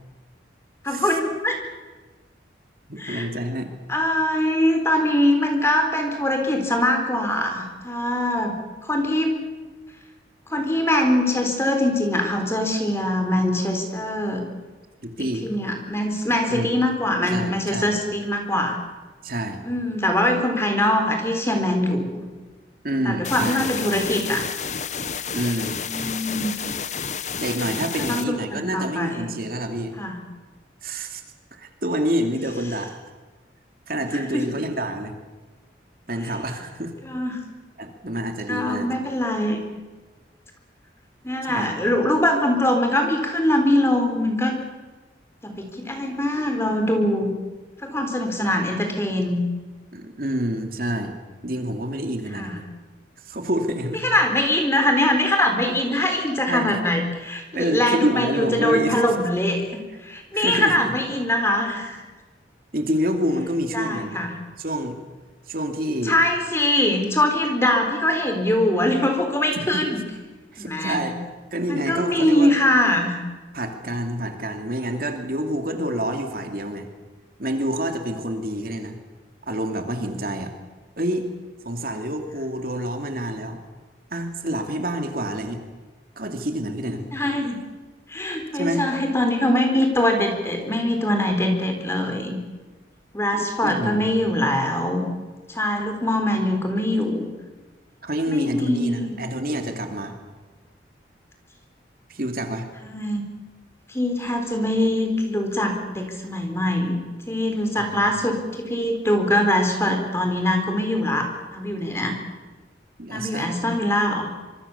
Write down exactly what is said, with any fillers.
ขอบคุณเป็นกำลังใจให้เอ้ยตอนนี้มันก็เป็นธุรกิจซะมากกว่าถ้าคนที่คนที่แมนเชสเตอร์จริงๆอ่ะเขาจะเชียร์แมนเชสเตอร์ซิตี้ทีมเนี้ยแมนแมนซิตี้มากกว่าแมนแมนเชสเตอร์ซิตี้มากกว่าใช่อืมแต่ว่าเป็นคนภายนอกอะที่เชียร์แมนยูแต่ด้วยความที่มันเป็นธุรกิจอะอืมแต่อีกหน่อยถ้าเป็นทีมไหนก็น่าจะไม่มีคนเชียร์แล้วล่ะพี่ตัววันนี้เห็นมีแต่คนด่าขนาดทีมตัวเองเขายังด่าเลยแฟนคลับอะมันอาจจะดีไม่เป็นไรนี่แหละรูปแบบกลมๆมันก็มีขึ้นแล้วมีลงมันก็อย่าไปคิดอะไรมากเราดูเพื่อความสนุกสนานเอนเตอร์เทนอืมใช่จริงผมก็ไม่ได้อินขนาดเขาพูดเลยนี่ขนาดไม่อินนะคะเนี่ยนี่ขนาดไม่อินถ้าอินจะขนาดไหนแรงดูแมนยูจะโดนถล่มเละนี่ขนาดไม่อินนะคะจริงๆลิเวอร์พูลมันก็มีช่วงช่วงช่วงที่ใช่สิช่วงที่ดาวที่ก็เห็นอยู่ว่าลิเวอร์พูลก็ไม่ขึ้นใช่ก็นี่ไงก็มีค่ะผัดกันผัดกันไม่งั้นก็ลิเวอร์พูลก็โดนล้ออยู่ฝ่ายเดียวไงแมนยูเขาจะเป็นคนดีก็ได้นะอารมณ์แบบว่าเห็นใจอ่ะเอ้ยสงสารลิเวอร์พูลโดนล้อมานานแล้วอ่ะสลับให้บ้างดีกว่าอะไรเงี้ยก็จะคิดอย่างนั้นก็ได้นะใช่ไม่ใช่ตอนนี้เขาไม่มีตัวเด็ดๆไม่มีตัวไหนเด็ดๆเลยรัชฟอร์ดก็ไม่อยู่แล้วใช่ลูกม่อแมนยูก็ไม่อยู่เขายังมีแอนโทนีนะแอนโทนีอาจจะกลับมาพี่รู้จักปะพี่แทบจะไม่รู้จักเด็กสมัยใหม่ที่รู้จักล่าสุดที่พี่ดูก็รัชฟอร์ดตอนนี้นางก็ไม่อยู่ละนางอยู่ไหนนะนางอยู่แอสตันวิลล่าหรอ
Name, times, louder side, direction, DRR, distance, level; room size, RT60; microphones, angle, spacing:
voice 1, 0.8-1.6 3.0-3.3 3.9-8.5 8.8-9.4 10.5-14.4 15.2-18.8 19.6-22.3 23.0-24.4 25.8-26.5 28.1-29.3 30.0-30.2 34.1-34.4 37.0-37.4 38.5-39.6 41.2-44.6 45.4-47.3 47.8-49.4 52.3-52.6 54.0-62.1 63.7-64.4 66.0-70.0 70.6-71.1 71.7-73.2 87.1-87.5 88.1-92.4 93.1-95.1 95.5-97.3 98.3-99.2 102.8-103.2 103.9-107.0 107.3-112.2 113.1-114.3, left 1 dB, 15° left, 4 dB, 3.9 m, -22 dB
voice 2, 2.9-3.7 15.0-15.5 16.5-16.7 17.3-17.9 19.2-19.6 22.8-24.0 25.3-25.8 27.4-29.9 30.8-31.2 31.5-33.0 33.9-35.1 36.1-36.9 37.8-39.1 41.4-41.7 49.9-51.1 51.4-52.6 53.2-54.0 56.5-56.7 57.5-59.0 60.3-60.9 62.7-64.2 64.6-65.0 65.5-66.2 69.5-69.9 70.5-71.2 71.5-72.5 73.5-76.9 77.4-79.0 79.5-80.5 81.0-81.3 81.6-83.6 84.1-85.6 86.2-87.0 88.5-88.8 93.3-94.1 98.0-100.2 102.1-102.7 107.8-108.0 113.0-113.5, equal, 50° right, 5 dB, 2.7 m, -27 dB
sound 1, 23.2-28.2, left 6 dB, 40° left, 1.2 m, -30 dB
26.0 x 23.5 x 7.2 m, 1.3 s
head